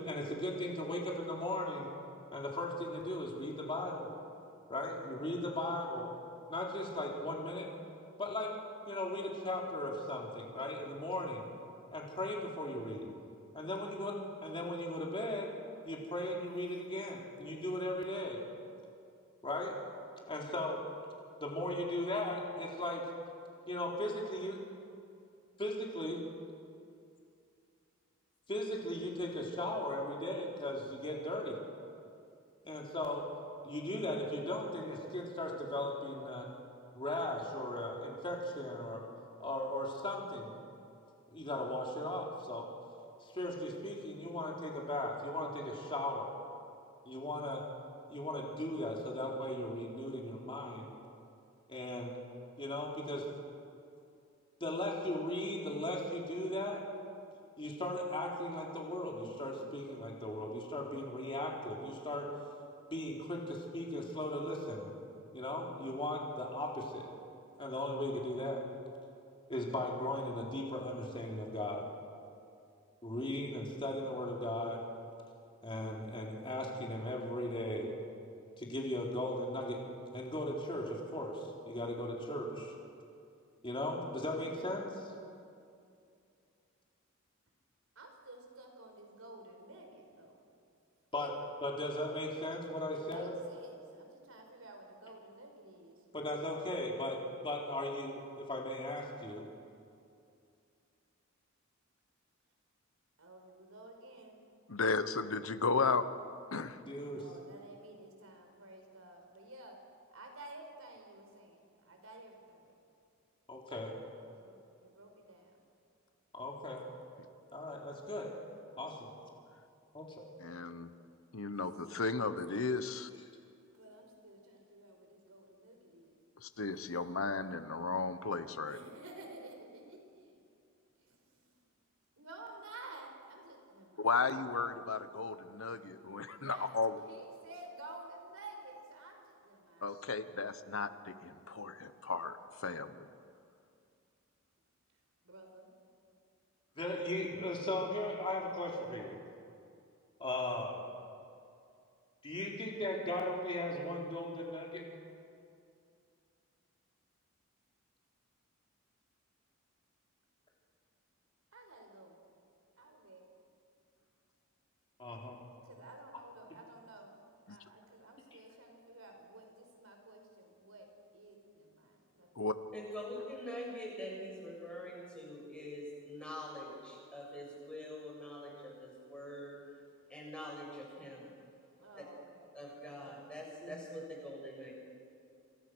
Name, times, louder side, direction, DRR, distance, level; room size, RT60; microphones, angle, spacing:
voice 1, 0.0-1.9 2.3-4.1 4.7-6.1 6.5-7.7 8.2-8.5 8.9-11.4 11.9-13.0 13.5-14.1 14.4-15.5 15.9-18.4 19.4-19.7 20.3-20.8 21.4-23.0 23.7-24.6 25.6-26.2 28.5-31.5 32.6-33.2 33.6-36.5 36.9-39.0 39.4-40.5 41.3-42.7 43.2-46.3 47.1-47.6 48.1-50.8 51.7-52.1 52.6-53.2 54.6-56.8 57.6-62.3 62.9-64.9 65.3-67.1 67.6-68.6 69.5-71.8 73.0-74.8 75.6-77.9 78.6-79.8 80.1-82.7 83.6-85.1 91.1-91.3 91.6-93.3 96.1-97.2 97.4-98.2 98.5-99.5 106.9-107.2 113.5-113.9 116.3-116.8 117.5-118.3 118.8-119.1 119.9-120.1 121.8-122.0 146.8-149.2 150.2-150.8 152.2-154.8 165.0-165.4 183.6-183.7, left 1 dB, 25° left, -1 dB, 3.8 m, -37 dB
voice 2, 13.6-14.0 87.9-90.3 92.9-96.0 103.2-104.4 107.1-109.8 110.1-112.7 114.3-115.6 123.7-126.1 128.6-130.3 131.1-131.4 132.2-134.1 136.3-139.9 145.2-145.7 161.5-162.2 162.8-163.3 165.6-167.2 167.5-170.9 171.1-172.3 181.8-182.6, right 2 dB, 85° right, 3 dB, 5.0 m, -52 dB
voice 3, 104.7-106.0 106.5-106.8 120.4-120.9 121.3-123.1 126.4-128.8 134.0-137.0 139.8-142.9 167.5-167.6 172.4-172.5, left 4 dB, 80° left, 12 dB, 1.2 m, -34 dB
voice 4, 172.7-179.6 180.1-181.3 181.9-182.1 182.5-184.7, equal, 5° left, -3 dB, 7.0 m, -45 dB
27.5 x 26.5 x 6.3 m, 2.5 s
head